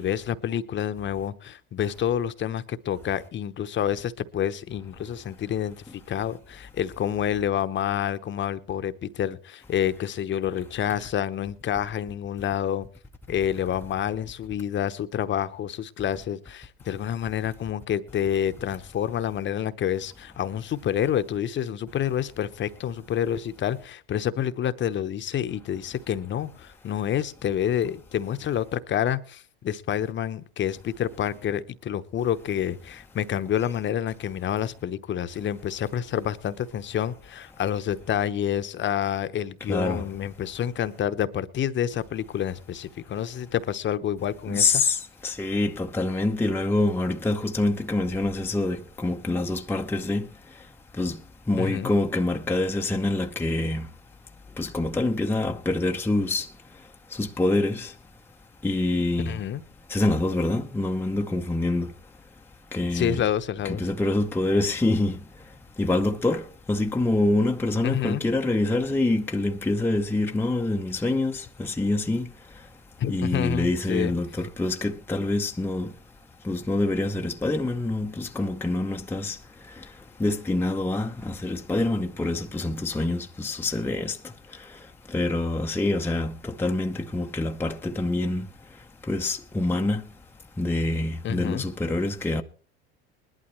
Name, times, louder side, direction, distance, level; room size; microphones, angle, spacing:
voice 1, 0.0-5.8 6.1-12.9 13.3-44.7 51.5-51.9 59.3-59.6 62.9-63.8 67.8-68.2 73.0-74.1 91.2-91.6, left 9 dB, 35° left, 0.9 m, -28 dB
voice 2, 39.7-40.1 44.5-50.3 51.0-51.2 51.5-53.9 54.6-56.5 57.1-57.9 58.6-59.4 59.9-61.9 62.7-63.2 63.6-65.2 65.8-66.4 66.7-72.3 73.1-75.9 76.4-79.4 80.2-84.2 85.1-88.5 89.1-90.0 90.6-92.4, left 2 dB, 5° left, 0.7 m, -26 dB
20.5 x 11.5 x 3.1 m
hypercardioid pair, 85°, 32 cm